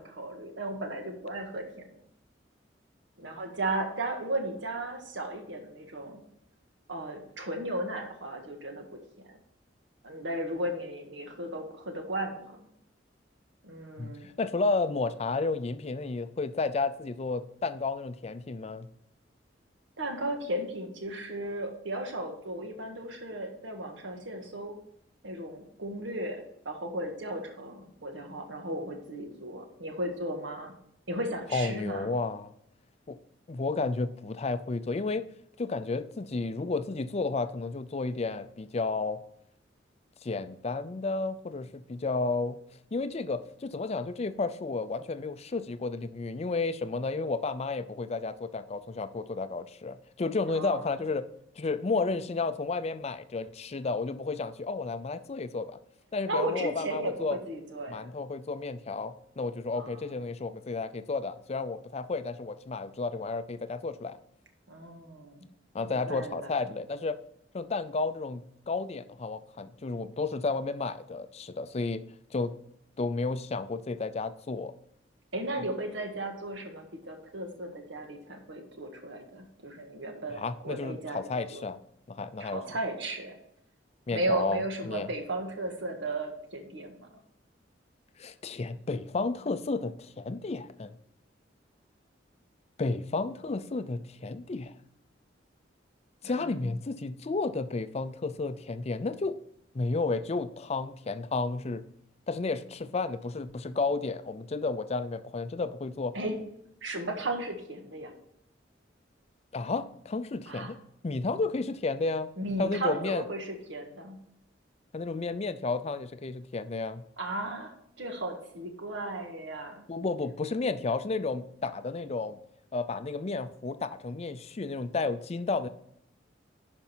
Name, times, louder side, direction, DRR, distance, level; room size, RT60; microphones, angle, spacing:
voice 1, 0.0-2.0 3.2-6.2 6.9-9.0 9.3-9.4 10.0-12.7 13.6-14.3 20.0-24.8 25.2-30.7 31.1-32.1 50.4-51.0 56.2-58.1 59.7-60.2 64.7-65.4 65.8-66.7 75.3-81.6 82.4-83.4 84.1-87.2 96.2-96.7 106.1-106.4 106.8-108.1 110.4-110.7 112.4-114.2 117.2-119.8, right 1 dB, 80° right, 4 dB, 1.8 m, -35 dB
voice 2, 14.0-18.9 31.5-32.5 33.1-33.2 33.5-35.2 35.6-39.2 40.2-42.6 42.9-51.2 51.6-55.8 56.1-57.4 57.9-64.2 65.7-67.2 67.5-72.0 72.3-72.5 73.0-74.7 80.4-81.8 82.1-82.6 84.1-85.1 88.2-91.0 92.8-94.7 96.2-99.4 99.7-101.8 102.3-106.1 109.5-110.8 111.0-112.3 112.6-113.2 114.9-117.1 119.9-122.4 122.7-125.7, left 3 dB, 35° left, 12 dB, 0.4 m, -32 dB
11.0 x 5.2 x 4.5 m, 0.72 s
head